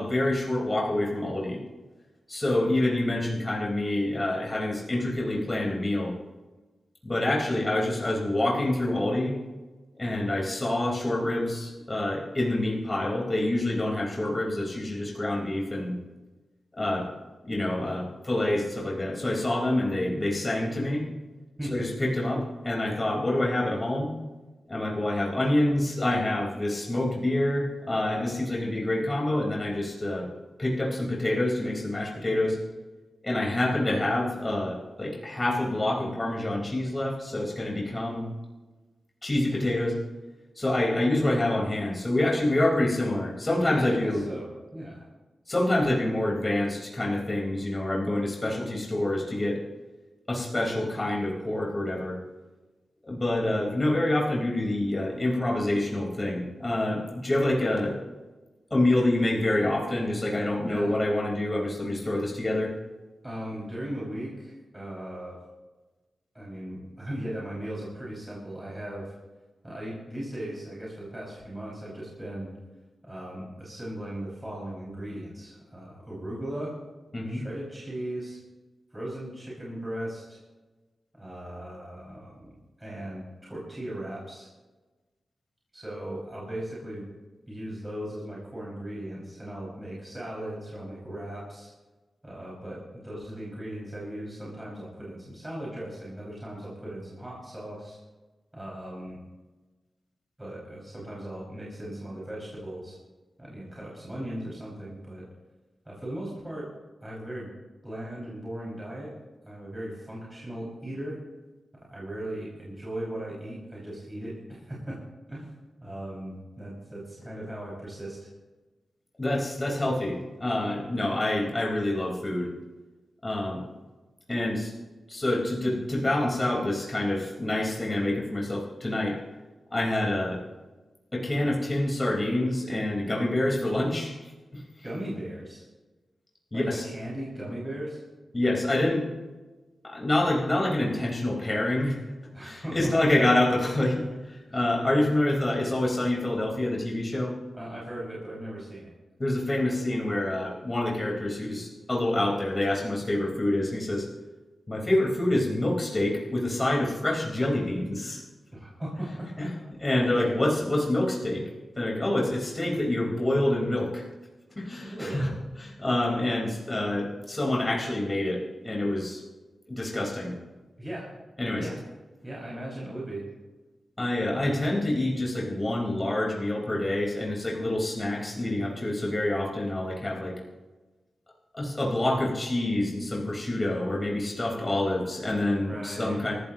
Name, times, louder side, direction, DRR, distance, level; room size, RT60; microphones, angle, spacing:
voice 1, 0.0-1.6 2.3-6.1 7.0-9.4 10.0-16.0 16.8-17.1 17.4-21.0 21.7-24.1 24.7-30.3 30.6-32.6 33.2-38.3 39.2-40.0 40.6-44.2 45.5-49.6 50.3-52.2 53.0-58.0 58.7-62.7 77.1-77.4 119.2-122.5 123.2-123.6 124.3-124.7 125.1-129.2 129.7-130.4 131.1-134.6 136.5-136.8 138.3-139.0 139.8-142.0 142.4-144.0 144.3-147.3 149.2-154.1 154.7-158.2 159.4-159.5 159.8-161.5 161.8-164.0 164.6-165.3 165.6-169.2 169.7-170.3 171.4-171.7 174.0-180.4 181.5-186.3, left 1 dB, 25° left, -3 dB, 4.2 m, -27 dB
voice 2, 43.6-45.1 60.6-61.0 63.2-65.4 66.3-69.1 69.6-72.5 73.0-76.7 77.3-78.4 78.9-80.4 81.2-82.5 82.8-84.5 85.7-87.1 87.5-91.7 92.2-98.0 98.5-99.2 100.4-103.0 103.4-105.2 105.9-106.7 107.0-107.5 107.8-109.1 109.5-111.2 111.7-115.0 115.3-115.5 115.8-118.3 134.8-135.6 136.5-138.0 142.3-143.3 147.5-148.9 158.5-159.5 160.0-160.4 164.8-165.3 170.8-171.1 171.6-171.8 172.2-173.2 174.3-174.6 185.6-186.2, right 1 dB, 15° right, -5 dB, 5.5 m, -37 dB
24.5 x 14.5 x 3.0 m, 1.2 s
wide cardioid pair, 95°, 0 cm